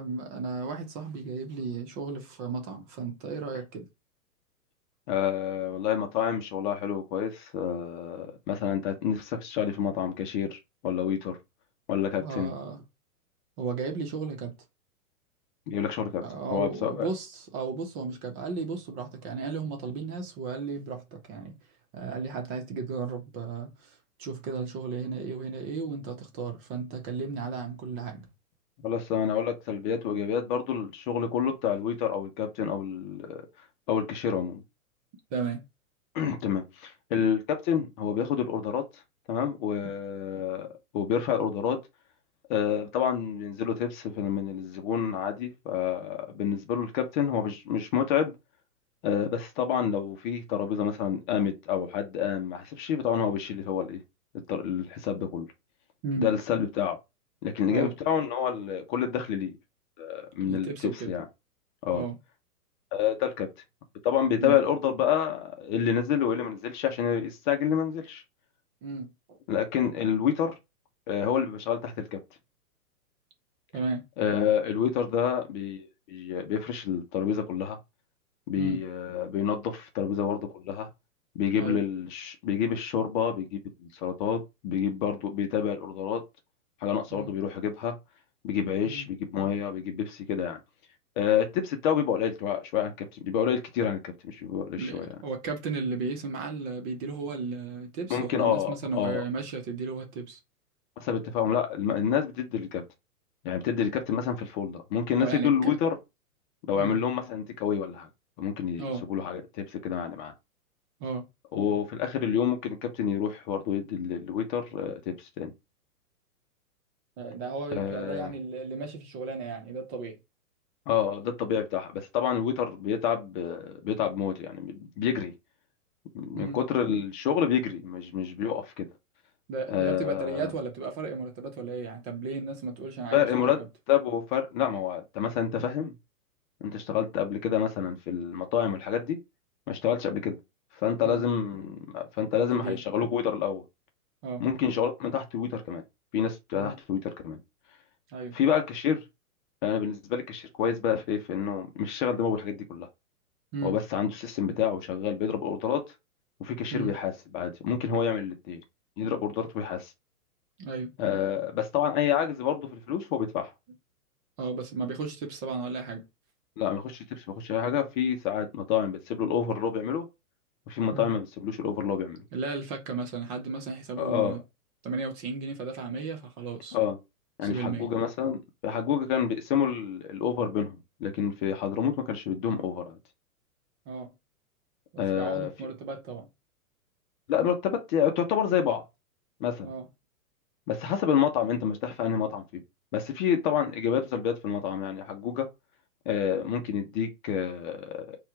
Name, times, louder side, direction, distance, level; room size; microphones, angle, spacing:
voice 1, 0.0-3.9 12.2-12.8 13.6-14.5 16.2-21.6 21.9-28.3 35.3-35.6 56.0-56.3 57.7-57.9 60.5-61.1 61.9-62.2 64.4-64.6 68.8-69.1 73.7-74.0 78.6-78.8 81.5-81.8 87.1-87.3 88.8-89.1 94.8-100.4 105.1-105.7 106.7-107.0 108.8-109.0 111.0-111.2 117.2-120.1 126.3-126.6 129.5-133.7 141.0-141.2 142.5-142.8 144.2-144.4 146.5-146.7 148.1-148.4 153.5-153.7 156.7-156.9 160.6-160.9 164.4-166.0 170.9-171.1 172.3-174.4 174.8-176.8 177.4-177.9 183.9-184.1 184.9-186.3 189.6-189.9, right 4 dB, 35° right, 1.4 m, -34 dB
voice 2, 5.1-11.4 11.9-12.5 15.7-16.2 16.5-17.1 28.8-33.4 33.9-34.6 36.1-39.0 39.3-40.7 40.9-41.8 42.5-48.3 49.0-54.0 54.5-55.5 56.2-57.0 57.4-59.6 60.0-60.7 61.1-61.2 61.8-62.0 62.9-63.5 64.0-68.2 69.5-70.5 71.1-72.2 74.2-77.8 78.5-80.9 81.3-86.2 86.8-87.9 88.4-90.6 91.2-95.1 98.1-99.2 101.0-102.8 103.4-106.0 106.7-108.1 108.4-110.3 111.5-115.5 117.7-118.3 120.9-125.3 126.1-128.9 129.7-130.5 133.1-133.6 133.9-135.9 136.6-139.2 139.7-140.4 140.8-143.6 144.4-145.8 146.1-147.4 148.3-149.0 149.6-152.9 153.6-155.8 156.4-158.6 159.0-159.9 161.0-163.5 166.6-170.1 170.7-172.2 174.0-174.4 176.7-177.0 177.4-178.4 178.6-183.0 185.0-185.5 187.3-188.8 189.4-189.7 190.7-192.6 192.9-195.5 196.1-198.2, left 8 dB, 30° left, 0.9 m, -28 dB
4.2 x 2.6 x 4.6 m
figure-of-eight pair, 115°, 45 cm